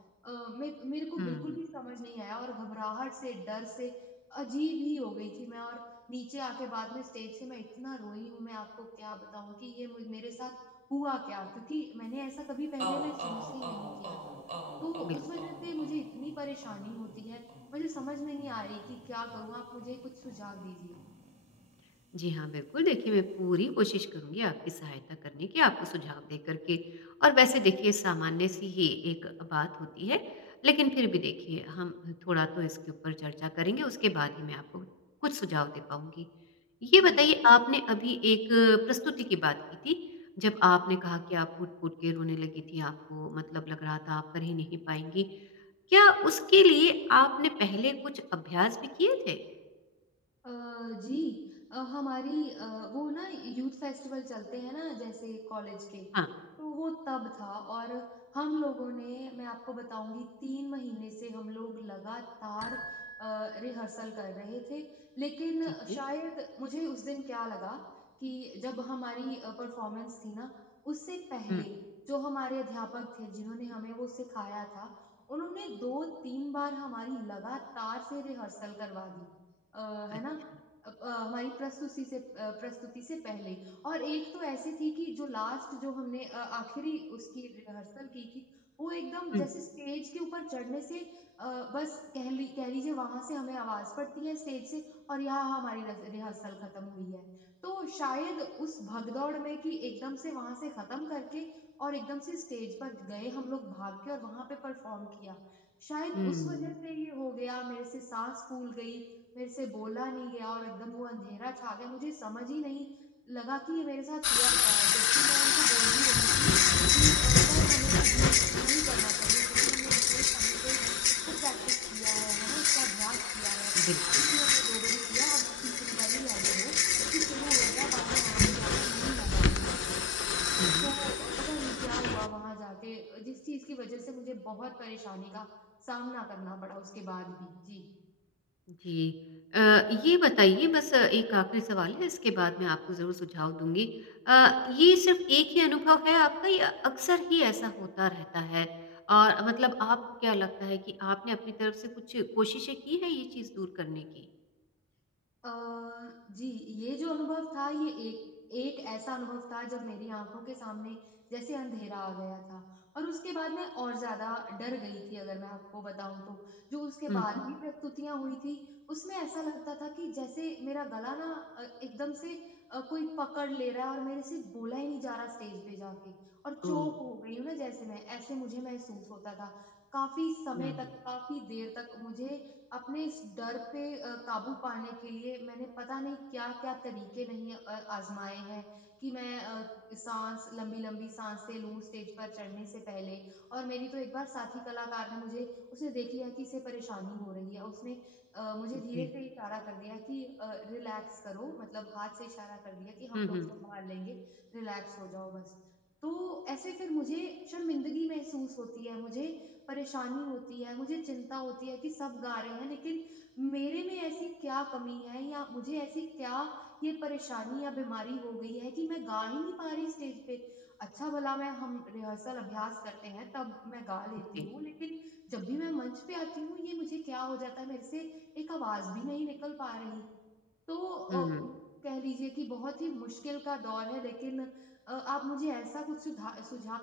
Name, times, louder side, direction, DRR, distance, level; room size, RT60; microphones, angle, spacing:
voice 1, 0.2-3.9 4.3-5.8 6.1-10.5 10.9-14.4 14.8-17.4 17.7-21.0 37.0-37.2 50.4-56.1 56.6-58.0 58.3-67.8 68.2-70.5 70.8-71.8 72.1-74.9 75.3-79.3 79.7-80.4 80.8-88.3 88.8-109.0 109.3-123.7 124.1-126.7 127.0-130.0 130.8-135.5 135.8-137.8 155.4-158.2 158.5-168.6 168.9-176.1 176.4-205.5 206.0-230.0 230.7-231.6 231.8-236.8, left 1 dB, 10° left, -3 dB, 2.8 m, -40 dB
sound 1, 12.4-12.5 12.8-20.7 20.9-22.1, right 1 dB, 35° right, 4.2 m, -44 dB
voice 2, 22.1-24.5 24.8-25.0 25.3-26.8 27.2-30.2 30.6-32.8 33.0-34.8 35.2-36.2 36.8-39.5 39.8-39.9 40.4-45.2 45.9-47.9 48.3-49.4 56.1-56.3 65.9-66.0 71.5-71.6 89.3-89.4 106.1-106.7 123.7-124.2 130.6-130.9 138.8-139.1 139.5-143.9 144.3-148.7 149.1-151.7 152.1-154.2 167.1-167.2 176.6-176.9 180.6-180.7 198.9-199.1 203.1-203.5 224.4-224.5 231.1-231.4, left 4 dB, 90° left, 9 dB, 1.4 m, -27 dB
sound 2, 62.6-64.2, right 1 dB, 15° right, 5.5 m, -45 dB
sound 3, 114.2-132.3, left 8 dB, 60° left, 0.9 m, -27 dB
25.0 x 20.0 x 5.9 m, 1.2 s
head